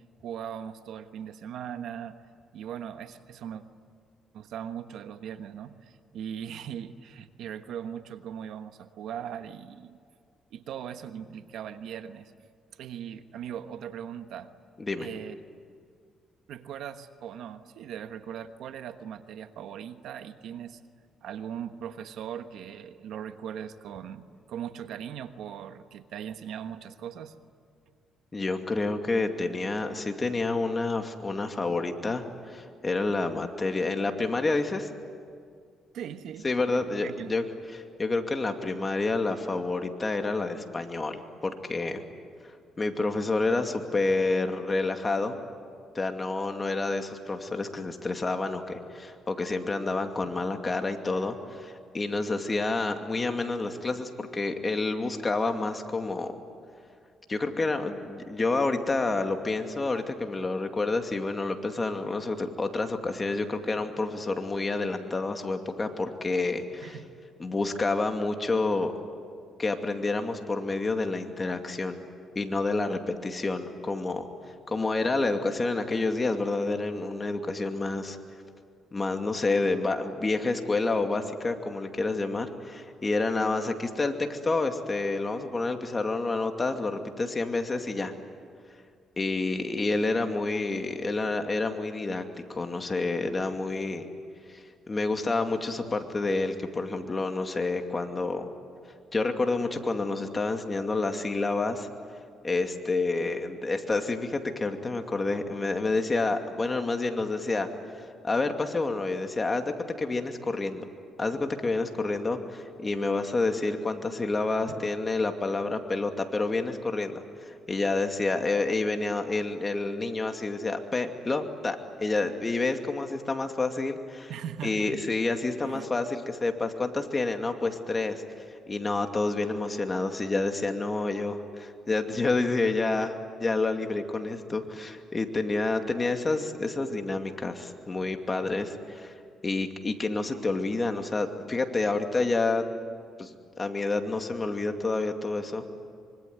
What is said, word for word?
jugábamos todo el fin de semana y bueno, es- eso me gustaba mucho de los viernes, ¿no? Y, y, y recuerdo mucho cómo íbamos a jugar y, y todo eso que implicaba el viernes. Y amigo, otra pregunta. Dime. Eh, ¿recuerdas, o no, sí, debes recordar cuál era tu materia favorita y tienes algún profesor que lo recuerdes con, con mucho cariño porque te haya enseñado muchas cosas? Yo creo que tenía, sí tenía una, una favorita, era la materia. ¿En la primaria dices? Sí, Sí, sí, ¿verdad? Yo, cualquier. yo, yo creo que en la primaria la favorita era la de español, porque mi profesor era súper relajado. O sea, no, no era de esos profesores que se estresaban o que, o que siempre andaban con mala cara y todo. Y nos hacía muy amenas las clases porque él buscaba más como yo creo que era, yo ahorita lo pienso, ahorita que me lo recuerdas, y bueno, lo he pensado en algunas ot- otras ocasiones, yo creo que era un profesor muy adelantado a su época porque buscaba mucho que aprendiéramos por medio de la interacción y no de la repetición, como, como era la educación en aquellos días, ¿verdad? Era una educación más más, no sé, de ba- vieja escuela o básica, como le quieras llamar, y era nada más, aquí está el texto, este, lo vamos a poner en el pizarrón, lo anotas, lo repites cien veces y ya. Y, y él era muy, él era, era muy didáctico, no sé, era muy, me gustaba mucho esa parte de él, que por ejemplo, no sé, cuando, yo recuerdo mucho cuando nos estaba enseñando las sílabas, este, esta, sí, fíjate que ahorita me acordé, me, me decía, bueno, más bien nos decía, a ver, pase uno, y decía, haz de cuenta que vienes corriendo, haz de cuenta que vienes corriendo y me vas a decir cuántas sílabas tiene la palabra pelota, pero vienes corriendo. Y ya decía, eh, y venía el, el niño así, decía, pelota, y ya, y ves cómo así está más fácil y sí, así está más fácil que sepas. ¿Cuántas tiene? No, pues tres. Y no, todos bien emocionados y ya decía, no, yo, ya, yo decía, ya, ya la libré con esto. Y tenía, tenía esas, esas dinámicas muy padres y, y que no se te olvidan. O sea, fíjate, ahorita ya, pues a mi edad no se me olvida todavía todo eso.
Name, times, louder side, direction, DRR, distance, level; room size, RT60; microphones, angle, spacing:
voice 1, 0.2-2.2 2.5-3.6 4.3-10.0 10.5-12.3 12.7-14.5 15.0-15.3 16.5-20.8 21.2-27.3 35.9-37.3 66.8-67.1 114.7-114.8 124.3-125.0 125.6-125.9, right 9 dB, 80° right, 9 dB, 1.2 m, -39 dB
voice 2, 28.3-34.9 36.4-37.4 37.7-42.0 42.8-45.4 45.9-56.4 57.3-67.0 67.4-68.9 69.6-72.0 72.3-78.2 78.9-88.1 89.2-92.2 92.5-94.0 94.5-98.5 99.1-101.9 102.4-107.7 108.2-110.9 111.2-124.3 124.6-128.2 128.7-139.1 139.4-142.6 143.2-145.7, left 3 dB, 25° left, 5 dB, 2.5 m, -29 dB
25.0 x 24.5 x 9.6 m, 2.2 s
cardioid pair, 90°, 0 cm